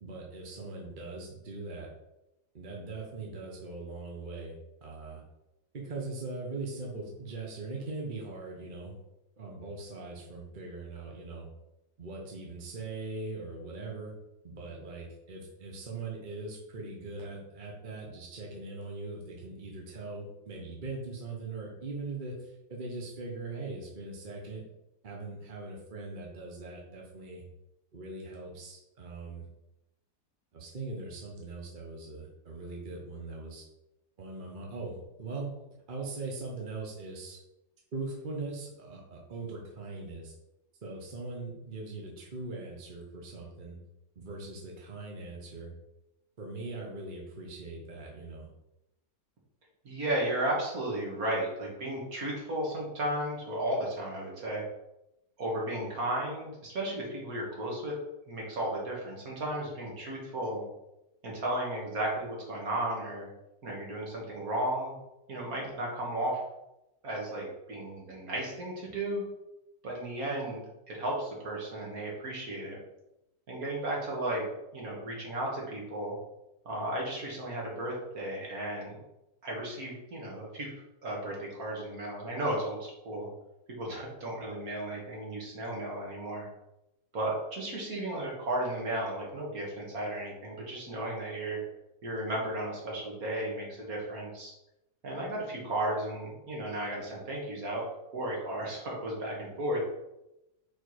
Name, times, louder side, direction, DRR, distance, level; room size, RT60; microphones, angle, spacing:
voice 1, 0.0-1.9 2.5-5.2 5.7-8.9 9.4-11.5 12.0-14.1 14.4-24.6 25.0-27.4 27.9-29.4 30.5-33.6 34.2-35.5 35.9-37.4 37.9-40.3 40.8-43.8 44.1-45.7 46.4-48.5, right 3 dB, 35° right, -2 dB, 1.0 m, -40 dB
voice 2, 49.9-54.6 55.4-57.9 58.3-60.6 61.2-63.3 63.6-64.9 65.3-66.4 67.0-69.2 69.8-70.6 70.9-72.8 73.5-74.4 74.7-76.2 76.7-79.0 79.4-80.7 81.0-82.8 83.0-83.3 83.8-86.5 87.1-91.6 92.0-94.5 95.0-97.9 98.1-100.0, right 1 dB, 55° right, -3 dB, 1.9 m, -34 dB
4.5 x 4.5 x 4.7 m, 0.90 s
omnidirectional pair, 1.9 m